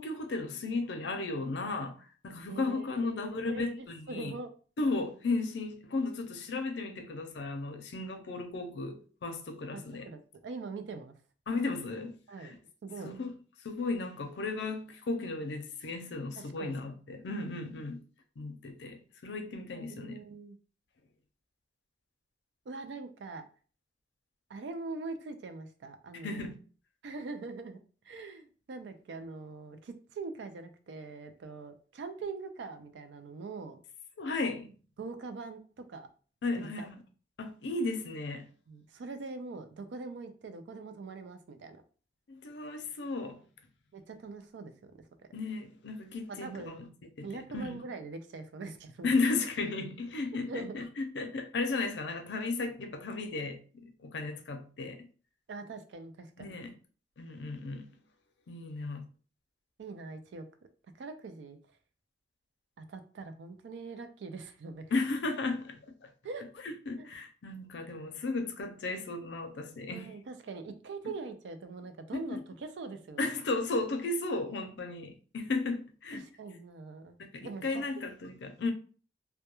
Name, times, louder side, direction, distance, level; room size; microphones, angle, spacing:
voice 1, 0.0-4.4 4.8-10.1 11.5-12.6 13.0-13.3 13.6-18.0 18.4-20.2 26.2-26.6 34.2-34.7 36.4-37.0 37.4-38.5 42.3-43.4 45.3-46.9 47.2-47.8 49.0-55.1 56.4-56.7 57.2-57.9 58.5-59.0 64.9-66.1 66.6-70.1 72.1-72.4 73.2-76.2 77.4-78.7, left 3 dB, 80° left, 0.5 m, -35 dB
voice 2, 2.5-4.5 9.7-11.2 12.3-12.6 12.8-13.2 16.4-16.8 19.7-20.6 22.7-23.5 24.5-26.5 27.0-27.8 28.1-33.8 35.0-36.1 36.6-36.9 38.7-41.8 43.9-44.9 45.2-45.3 46.4-46.7 47.2-49.1 50.5-50.8 55.5-56.6 59.8-60.4 61.0-61.6 62.8-64.8 66.2-66.5 67.0-67.1 69.9-73.3 76.1-77.8, right 3 dB, 85° right, 0.4 m, -43 dB
2.2 x 2.2 x 2.9 m
head